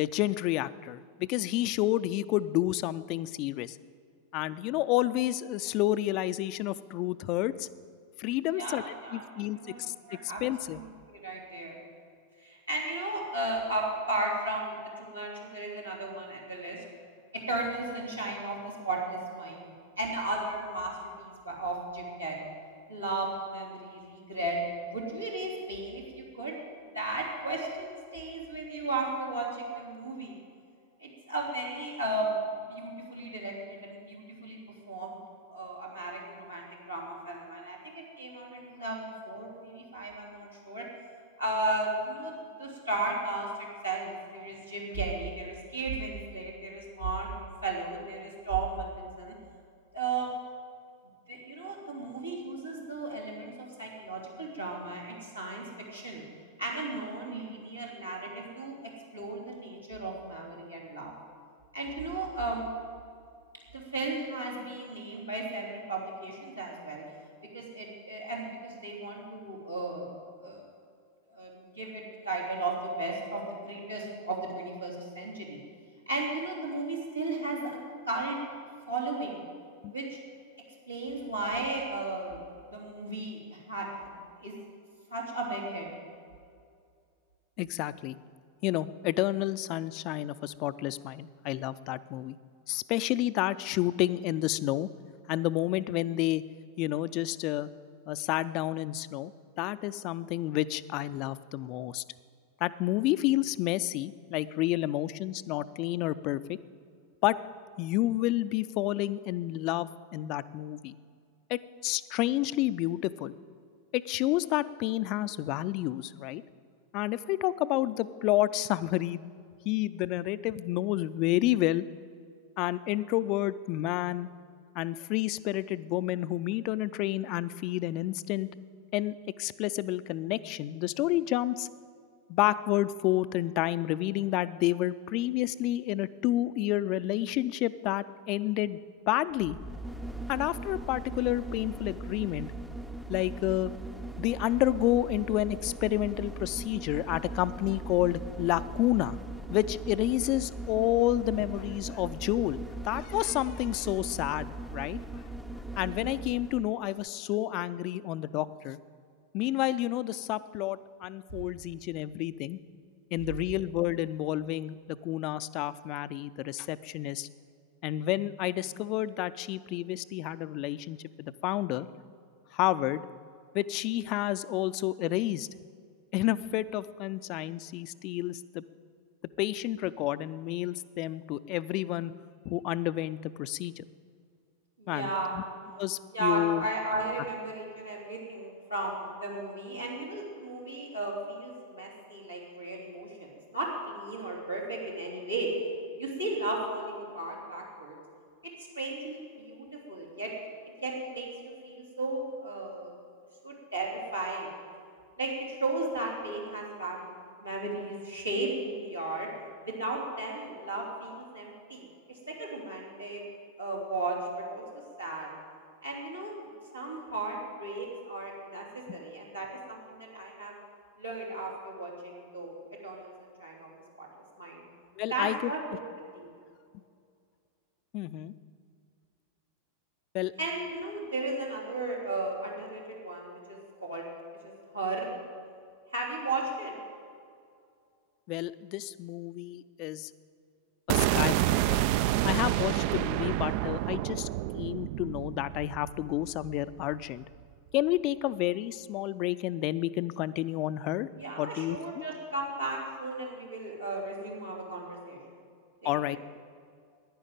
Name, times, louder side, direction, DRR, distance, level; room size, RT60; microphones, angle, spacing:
voice 1, 0.0-3.8 4.3-7.7 8.2-9.9 10.4-10.8 79.8-79.9 87.6-88.2 88.6-92.4 92.7-94.9 95.3-96.4 96.8-97.7 98.1-99.3 99.6-102.0 102.6-106.6 107.2-107.4 107.8-111.0 111.5-113.3 113.9-116.4 116.9-119.3 119.6-121.9 122.6-124.3 124.8-128.5 128.9-131.7 132.3-138.8 139.1-139.6 140.3-142.5 143.1-143.7 144.2-149.2 149.5-155.0 155.8-158.8 159.3-162.6 163.1-167.3 167.8-171.9 172.5-173.0 173.5-175.5 176.1-178.6 179.4-182.1 182.4-183.8 184.9-185.4 185.8-186.7 218.9-219.0 225.0-225.5 227.9-228.3 230.1-230.3 238.3-240.1 240.9-241.8 242.2-244.3 244.5-247.2 247.7-251.1 251.4-252.0 255.8-256.2, left 16 dB, 40° left, 15 dB, 0.4 m, -30 dB
voice 2, 8.5-10.4 10.7-11.8 12.4-16.8 17.3-22.5 22.9-24.6 24.9-26.6 26.9-30.4 31.0-34.6 34.8-35.2 35.5-40.9 41.4-49.3 49.9-50.3 51.3-56.2 56.6-61.1 61.7-62.7 63.7-67.0 67.5-70.1 70.4-70.7 71.3-75.6 76.1-77.8 78.1-78.4 78.9-79.4 79.9-80.2 80.9-82.4 82.6-84.6 85.1-85.9 184.8-185.3 186.1-195.5 196.0-198.0 198.7-200.3 200.7-202.9 203.4-204.5 205.2-209.3 209.6-211.9 212.3-213.2 213.6-215.3 215.8-216.3 216.7-220.6 221.0-222.6 222.8-223.7 224.0-224.1 224.4-224.6 225.1-225.8 226.1-226.3 230.4-234.1 234.4-235.1 235.9-236.7 251.1-255.2 255.8-256.2, right 2 dB, 85° right, -3 dB, 3.2 m, -35 dB
sound 1, 139.3-156.7 157.1-157.2, right 2 dB, ahead, 0.6 m, -40 dB
sound 2, 240.9-246.9, right 14 dB, 45° right, 0.3 m, -28 dB
11.5 x 10.5 x 9.2 m, 2.2 s
figure-of-eight pair, 90°, 0 cm